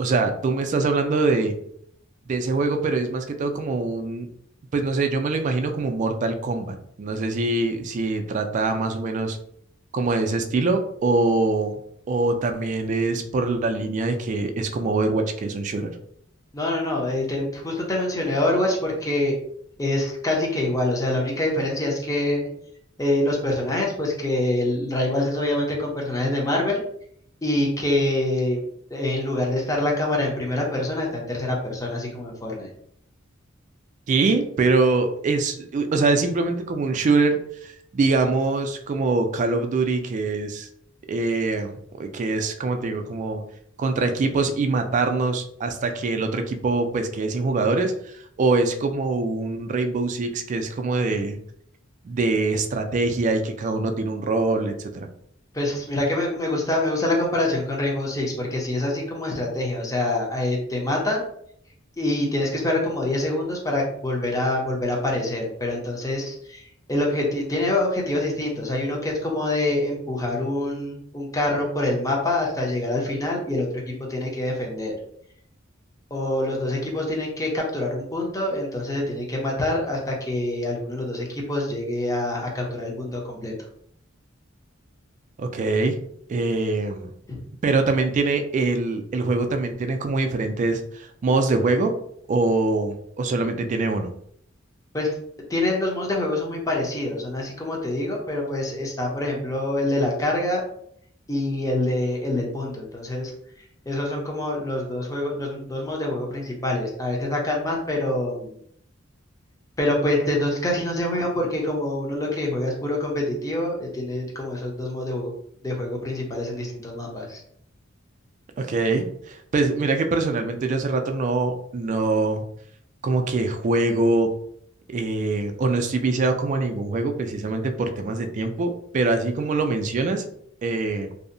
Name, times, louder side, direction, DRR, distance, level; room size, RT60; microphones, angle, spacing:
voice 1, 0.0-1.5 2.3-4.3 4.7-9.4 9.9-11.8 12.1-15.9 34.1-40.7 41.1-43.4 43.8-51.4 52.0-55.1 85.4-86.0 86.3-87.1 87.6-91.9 92.3-94.1 118.6-122.4 123.0-124.3 124.9-130.2 130.6-131.1, right 3 dB, 40° right, 6 dB, 0.3 m, -24 dB
voice 2, 16.5-19.3 19.8-22.5 23.0-26.8 27.4-28.6 28.9-32.7 55.5-61.2 62.0-66.6 66.9-75.0 76.1-83.5 87.3-87.4 94.9-95.2 95.5-100.6 101.3-103.3 103.9-108.6 109.8-115.3 115.6-117.4, left 1 dB, 15° left, -1 dB, 0.6 m, -25 dB
2.7 x 2.0 x 2.5 m, 0.67 s
head